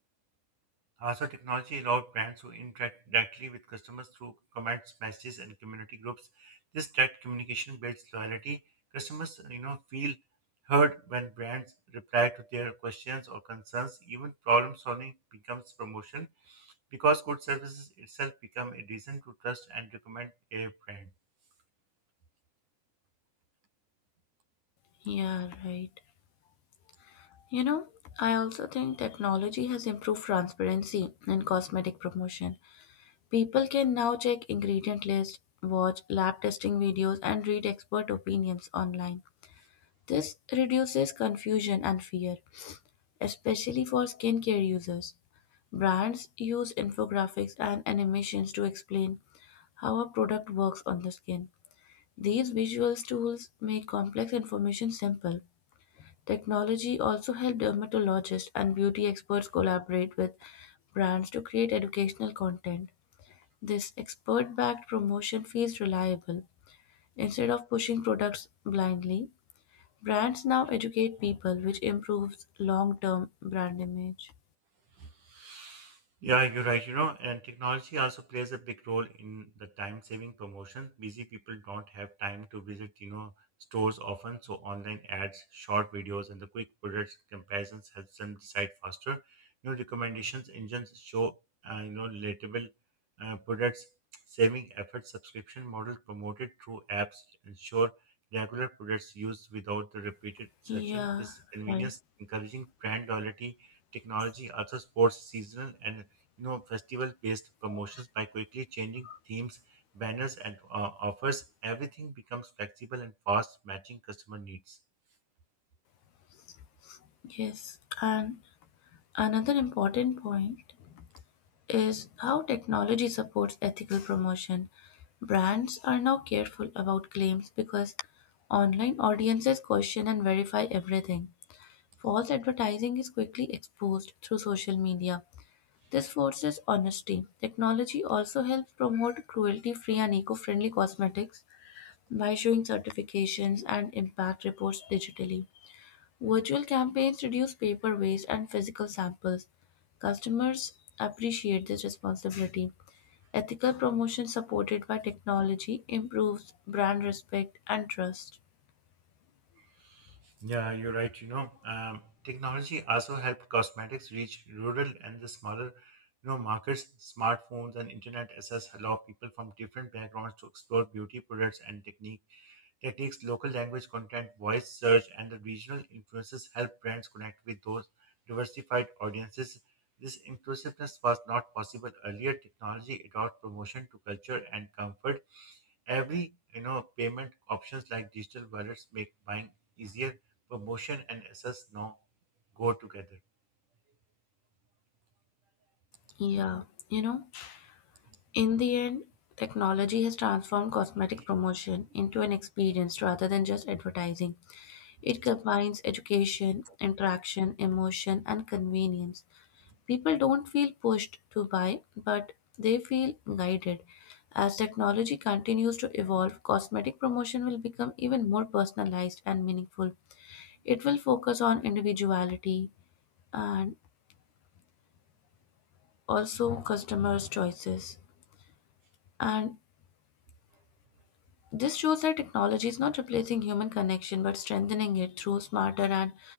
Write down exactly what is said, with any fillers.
Also, technology allowed brands to interact directly with customers through comments, messages, and community groups. This direct communication builds loyalty. Customers, you know, feel heard when brands reply to their questions or concerns. Even problem solving becomes promotion because good services itself become a reason to trust and recommend a brand. Yeah, right. You know, I also think technology has improved transparency in cosmetic promotion. People can now check ingredient lists, watch lab testing videos, and read expert opinions online. This reduces confusion and fear, especially for skincare users. Brands use infographics and animations to explain how a product works on the skin. These visual tools make complex information simple. Technology also helped dermatologists and beauty experts collaborate with brands to create educational content. This expert backed promotion feels reliable. Instead of pushing products blindly, brands now educate people, which improves long term brand image. Yeah, you're right. You know, and technology also plays a big role in the time-saving promotion. Busy people don't have time to visit, you know, stores often, so online ads, short videos, and the quick product comparisons helps them decide faster. You know, recommendations engines show, uh, you know, relatable uh, products, saving effort. Subscription models promoted through apps ensure regular products used without the repeated searching. Yeah, This right. convenience encouraging brand loyalty. Technology also supports seasonal and you know festival-based promotions by quickly changing themes, banners, and uh, offers. Everything becomes flexible and fast, matching customer needs. Yes. And another important point is how technology supports ethical promotion. Brands are now careful about claims because online audiences question and verify everything. False advertising is quickly exposed through social media. This forces honesty. Technology also helps promote cruelty free and eco friendly cosmetics by showing certifications and impact reports digitally. Virtual campaigns reduce paper waste and physical samples. Customers appreciate this responsibility. Ethical promotion supported by technology improves brand respect and trust. Yeah, you're right. You know, um, technology also helped cosmetics reach rural and the smaller, you know, markets. Smartphones and internet access allow people from different backgrounds to explore beauty products and technique techniques. Local language content, voice search, and the regional influences help brands connect with those diversified audiences. This inclusiveness was not possible earlier. Technology allowed promotion to culture and comfort. Every you know payment options like digital wallets make buying easier. Promotion and access now go together. Yeah, you know, in the end, technology has transformed cosmetic promotion into an experience rather than just advertising. It combines education, interaction, emotion, and convenience. People don't feel pushed to buy, but they feel guided. As technology continues to evolve, cosmetic promotion will become even more personalized and meaningful. It will focus on individuality and also customers' choices. And this shows that technology is not replacing human connection but strengthening it through smarter and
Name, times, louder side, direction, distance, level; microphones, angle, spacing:
voice 1, 1.0-8.6 8.9-10.2 10.7-15.1 15.5-21.1 75.3-76.0 76.2-83.3 83.7-89.2 89.6-91.4 91.6-92.7 93.2-93.9 94.3-98.0 98.3-102.0 102.3-103.6 103.9-106.0 106.4-109.6 110.0-114.8 160.4-165.7 166.2-170.4 170.7-172.6 172.8-177.9 178.3-179.6 180.0-185.6 185.9-189.5 189.8-190.2 190.5-192.0 192.6-193.1, right 4 dB, 45° right, 7.2 m, -34 dB
voice 2, 25.1-25.9 27.2-27.3 27.5-27.9 28.2-32.8 33.3-35.4 35.6-39.2 40.1-42.8 43.2-45.1 45.7-49.2 49.8-51.5 52.2-55.4 56.3-62.9 63.6-66.5 67.2-69.3 70.0-74.3 100.7-101.4 101.7-101.9 107.7-107.8 109.0-109.2 116.9-117.0 117.2-118.4 119.1-120.6 120.9-121.0 121.7-124.7 125.2-127.9 128.5-131.3 131.6-131.7 132.0-135.2 135.9-141.3 141.6-145.9 146.2-149.4 150.0-150.7 151.0-152.7 153.3-158.3 196.2-196.7 196.9-197.7 198.3-199.1 199.4-209.2 209.9-211.1 211.4-212.3 212.6-222.7 223.3-223.8 226.1-228.0 229.2-229.6 231.5-236.3, left 9 dB, 60° left, 4.7 m, -30 dB
omnidirectional pair, 5.2 m